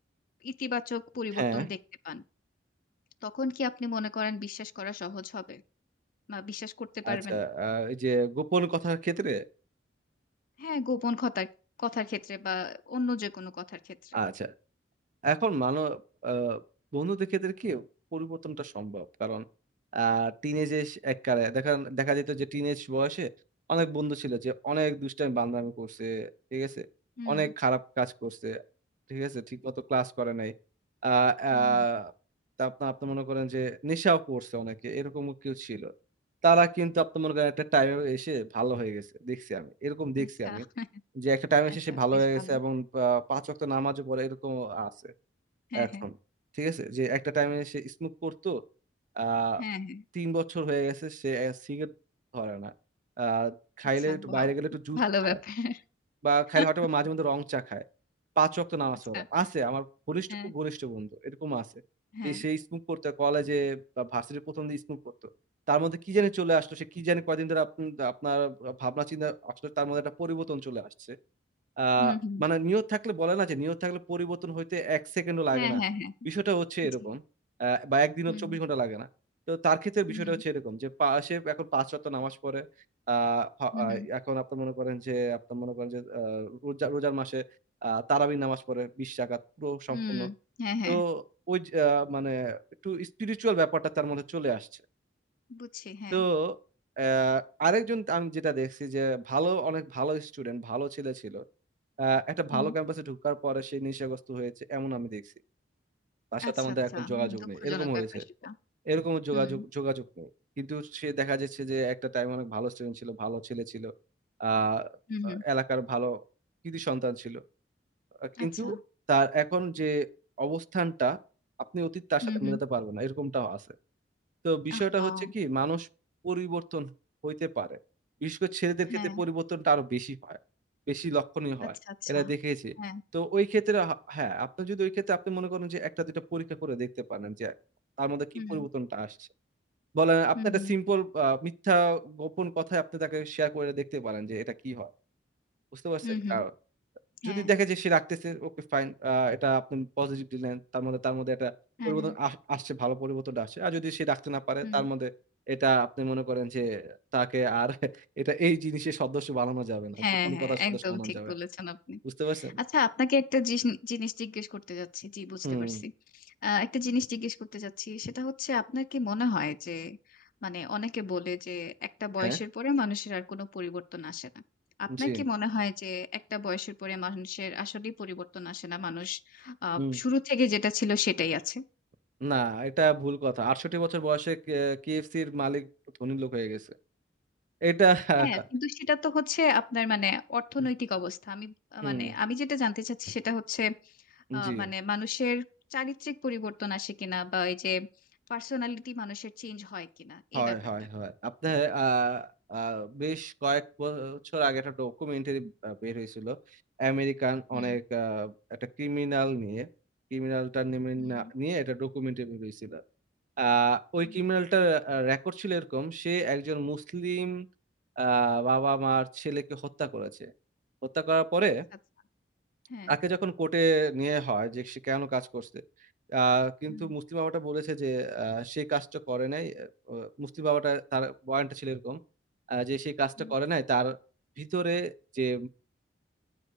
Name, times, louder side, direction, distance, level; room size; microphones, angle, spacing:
voice 1, 0.4-1.8 2.0-2.2 3.2-5.6 6.3-7.4 10.6-11.5 11.8-13.8 14.0-14.2 27.2-27.5 31.5-31.9 40.2-40.9 42.1-42.6 45.7-46.1 49.6-50.0 54.1-54.5 54.9-55.8 56.6-56.7 59.1-59.3 60.3-60.5 62.1-62.5 72.0-72.4 75.5-76.1 76.8-77.1 78.3-78.6 80.1-80.4 83.7-84.1 89.9-91.0 95.5-96.2 102.5-102.7 106.4-108.6 109.3-109.6 115.1-115.4 118.4-118.8 122.2-122.6 124.7-125.3 128.9-129.2 131.9-132.3 132.8-133.0 138.3-138.7 140.4-140.7 146.0-146.4 147.2-147.5 151.8-152.2 154.6-154.9 160.0-162.0 162.4-170.0 170.4-171.7 172.0-174.3 174.8-181.6 188.2-193.8 194.3-195.5 195.7-197.9 198.3-200.6 207.5-207.8 211.0-211.3 214.0-214.2 222.7-222.9 226.7-226.9 233.2-233.3, left 5 dB, 50° left, 0.4 m, -32 dB
voice 2, 1.4-1.7 7.0-9.5 14.1-14.5 15.2-16.6 16.9-17.9 18.1-19.4 19.9-23.3 23.7-26.9 27.3-28.6 29.1-30.5 31.0-32.1 32.6-35.9 36.4-40.6 41.2-45.1 45.7-46.1 46.6-48.6 49.2-49.6 50.1-51.9 52.3-52.7 53.2-55.4 56.2-57.8 58.4-61.6 62.2-65.0 65.7-71.2 71.8-75.8 76.3-77.2 77.6-79.1 79.5-82.7 83.1-87.4 87.8-90.3 90.9-94.7 96.1-96.6 97.0-101.4 102.0-105.2 106.3-108.2 108.9-110.3 110.6-113.9 114.4-114.9 115.2-116.2 116.6-117.4 118.2-118.8 119.1-120.1 120.4-121.2 121.7-123.6 124.4-125.9 126.2-126.9 127.2-127.8 128.2-130.4 130.9-131.7 132.1-132.7 133.1-137.5 138.0-139.1 139.9-144.9 145.7-146.5 147.2-151.5 151.8-155.1 155.5-157.8 158.2-160.0 160.2-160.6 160.9-161.3 162.0-162.6 165.4-165.8 172.2-172.4 175.0-175.2 179.8-180.0 182.2-185.7 186.0-186.6 187.6-188.4 191.8-192.1 194.3-194.7 200.3-206.4 206.8-208.3 208.8-209.7 210.1-212.8 213.4-217.5 218.0-220.3 221.0-221.7 222.9-225.5 226.1-232.0 232.5-234.0 234.4-235.6, right 4 dB, 45° right, 0.5 m, -29 dB
9.1 x 5.1 x 6.1 m
head